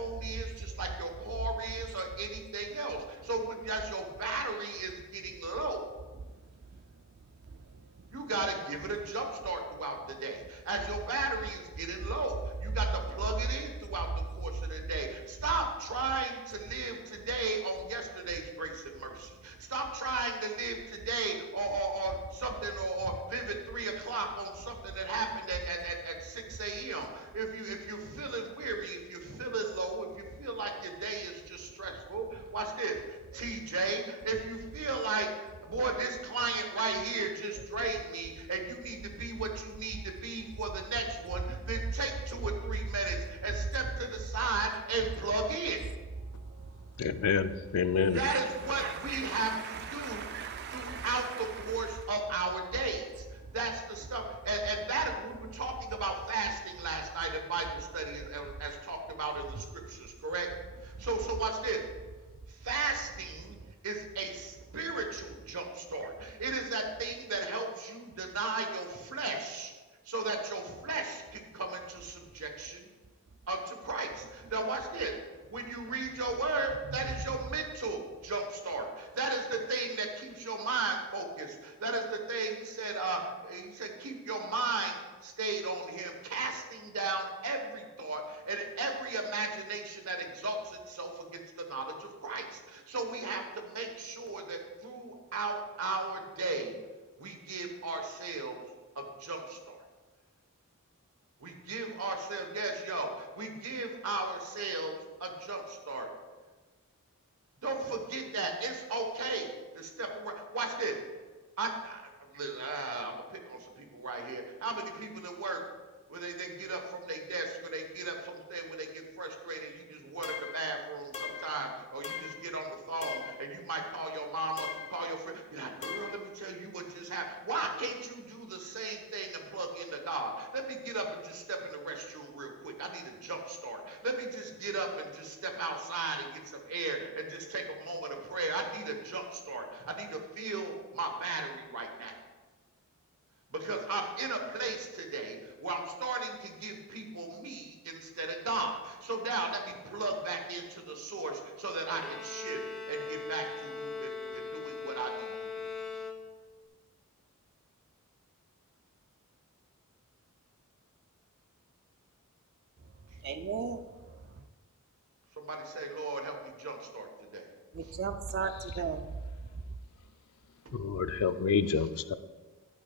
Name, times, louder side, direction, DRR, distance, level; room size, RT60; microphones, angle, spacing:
voice 1, 0.0-5.8 8.1-14.1 14.3-45.8 48.1-50.3 50.7-60.5 60.8-61.8 62.5-63.6 63.8-69.7 70.0-72.9 73.5-75.1 75.5-96.7 97.2-98.6 98.9-99.8 101.4-106.1 107.6-109.5 109.7-111.0 111.6-115.6 116.1-142.1 143.5-152.6 152.9-155.5 165.4-167.4, right 3 dB, 85° right, 5 dB, 1.2 m, -36 dB
voice 2, 7.5-8.0 33.4-33.5 46.2-46.9 48.1-48.4 48.7-51.9 61.0-61.1 76.9-77.4 163.2-164.5 167.7-169.2, right 6 dB, 50° right, 10 dB, 0.4 m, -38 dB
voice 3, 47.0-48.2 170.8-172.1, left 6 dB, 85° left, 13 dB, 0.4 m, -28 dB
sound 1, 120.2-120.7 121.1-121.6 122.0-122.5 123.0-123.5 124.6-125.0 125.8-126.3, left 7 dB, 30° left, 0.8 m, -40 dB
Bowed string instrument, 151.9-156.6, left 4 dB, ahead, 0.7 m, -40 dB
11.0 x 8.9 x 2.3 m, 1.3 s
head